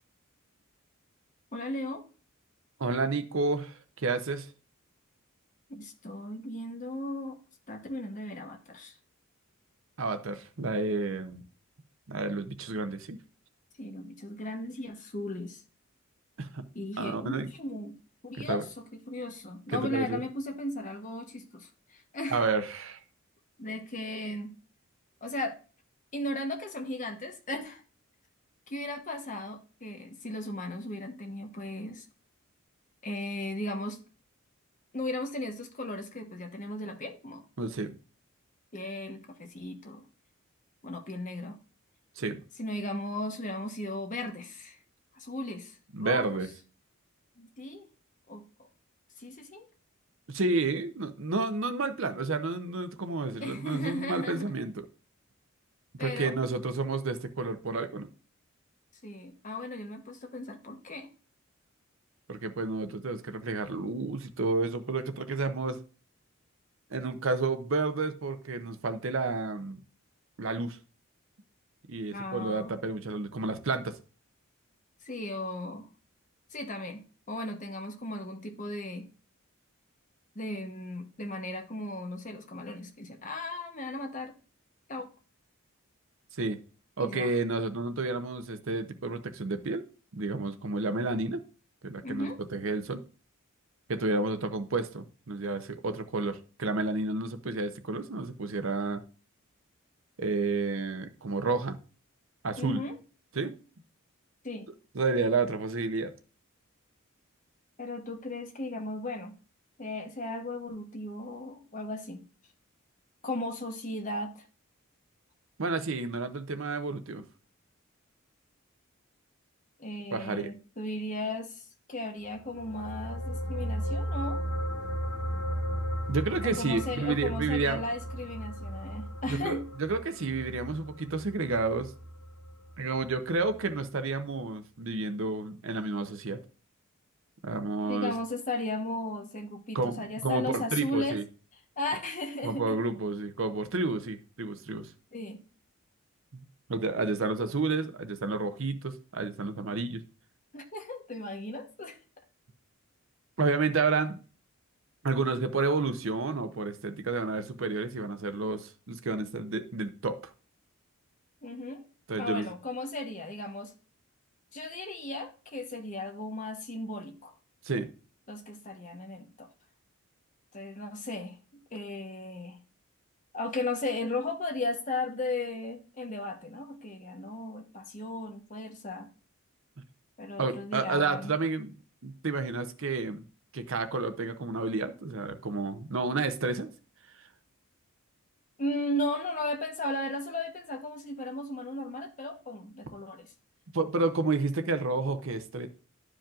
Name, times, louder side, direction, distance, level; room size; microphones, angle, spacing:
voice 1, 1.5-2.0 5.7-7.4 7.7-8.9 13.8-15.6 16.7-18.0 18.2-18.7 19.1-22.4 23.6-24.5 25.2-25.6 26.1-27.8 28.7-32.1 33.0-34.0 34.9-37.4 38.7-40.0 40.8-41.6 42.6-44.8 45.1-46.4 47.4-47.9 48.3-48.4 49.2-49.7 53.4-54.5 56.0-56.3 59.0-61.1 72.1-72.7 75.0-75.9 76.5-79.1 80.3-84.3 84.9-85.1 87.0-87.3 92.0-92.4 102.6-102.9 104.4-104.7 107.8-109.3 109.8-112.2 113.2-114.5 119.8-124.4 126.4-129.6 137.8-141.2 141.8-142.8 145.1-145.4 150.5-152.0 161.4-161.8 162.2-163.7 164.5-167.3 168.3-169.5 170.5-171.4 171.7-172.6 173.3-179.1 180.2-181.3 188.6-193.3, left 1 dB, 35° left, 1.1 m, -36 dB
voice 2, 2.8-4.5 10.0-11.4 12.1-13.2 16.4-16.6 17.0-17.5 18.4-18.6 19.7-20.2 22.3-23.0 37.6-38.0 42.2-42.4 45.9-46.5 50.3-54.8 56.0-58.1 62.3-65.8 66.9-69.8 70.4-70.8 71.9-74.0 86.4-86.6 87.0-89.9 90.1-91.4 91.8-93.0 93.9-99.0 100.2-101.8 102.4-102.8 103.4-103.5 104.9-106.1 115.6-117.2 120.1-120.5 126.1-127.8 129.3-131.9 132.8-136.4 137.4-138.1 139.7-141.2 142.4-144.9 146.3-146.4 146.7-150.1 153.4-154.2 155.0-160.2 162.1-162.5 167.6-167.9 180.4-181.7 182.0-183.2 183.5-186.7 193.7-195.7, right 3 dB, 65° right, 0.7 m, -30 dB
sound 1, 122.4-133.1 133.4-133.6, equal, 90° left, 1.2 m, -35 dB
11.5 x 4.9 x 2.5 m
head